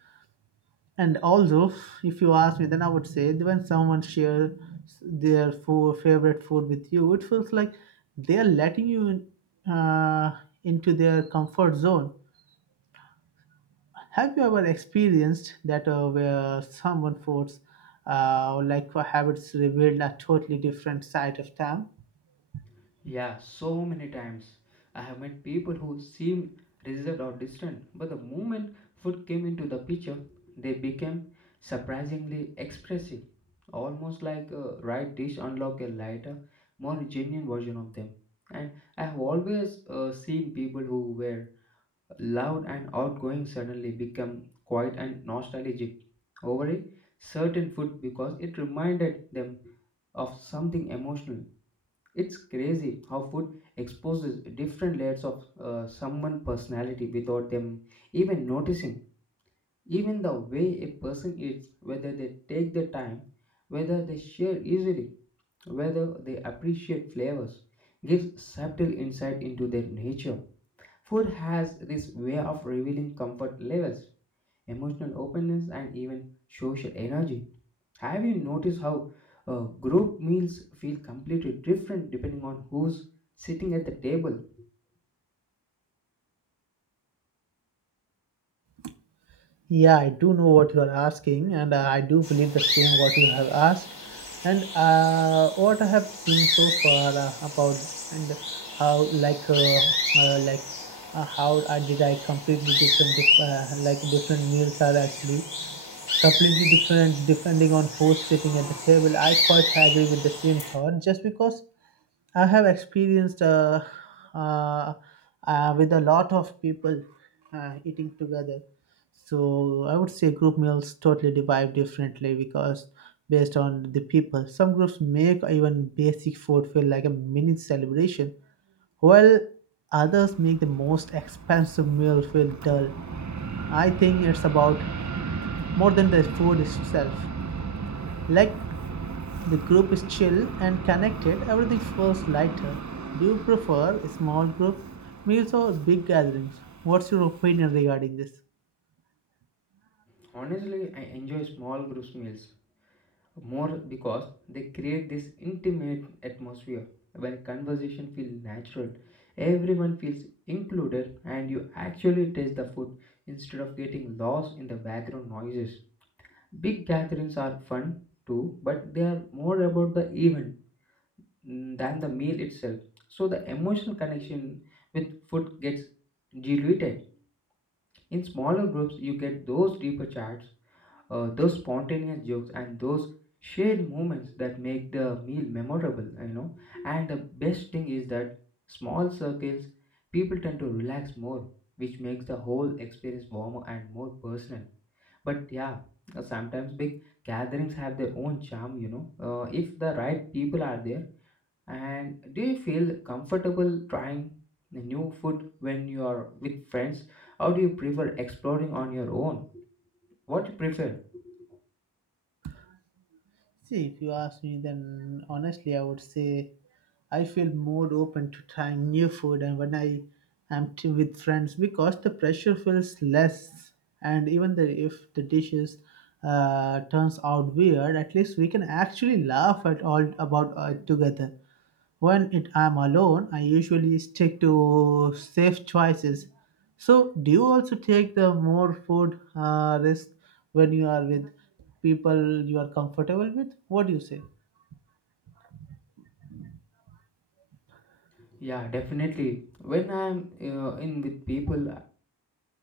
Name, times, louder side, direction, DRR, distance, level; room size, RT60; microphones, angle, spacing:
voice 1, 1.0-7.7 8.2-9.2 9.7-12.1 13.9-17.5 18.1-21.9 89.7-98.4 98.8-100.6 101.1-105.4 106.2-111.6 112.3-114.9 115.4-117.0 117.5-118.6 119.3-128.3 129.0-129.4 129.9-132.9 133.7-134.8 135.8-137.3 138.3-138.5 139.5-142.8 143.1-144.8 145.3-146.5 146.8-148.3 213.7-216.5 217.1-220.0 220.5-223.5 224.0-225.7 226.2-231.3 232.0-236.3 236.8-240.0 240.5-241.3 241.8-244.2 246.3-246.5, right 8 dB, 75° right, 14 dB, 0.6 m, -23 dB
voice 2, 23.0-24.5 24.9-26.5 26.8-28.7 29.0-30.2 30.6-31.2 31.6-33.2 33.7-36.4 36.8-38.1 38.5-38.7 39.0-41.5 42.2-44.4 44.7-45.9 46.4-46.8 47.2-49.6 50.1-51.4 52.1-53.5 53.8-59.0 59.9-61.5 61.8-63.2 63.7-65.1 65.7-67.6 68.0-70.4 70.8-74.0 74.7-76.2 76.5-77.4 78.0-79.0 79.5-83.0 83.4-84.4 150.3-152.5 153.4-156.8 157.1-162.9 163.3-165.8 166.5-167.9 168.3-170.5 171.4-172.8 173.1-174.6 174.9-175.1 175.3-175.8 176.3-176.9 178.1-180.5 180.8-183.1 183.4-188.3 188.7-189.7 190.1-191.5 191.8-194.6 195.2-195.8 196.1-196.9 197.2-201.0 201.7-204.3 204.7-209.6 210.3-211.3 248.4-251.8, equal, 5° left, -1 dB, 5.2 m, -31 dB
sound 1, 92.2-110.7, left 2 dB, 75° left, 4.8 m, -26 dB
Fixed-wing aircraft airplane, 130.0-147.8, right 5 dB, 40° right, 0.9 m, -34 dB
13.0 x 7.1 x 2.3 m, 0.37 s
wide cardioid pair, 70°, 42 cm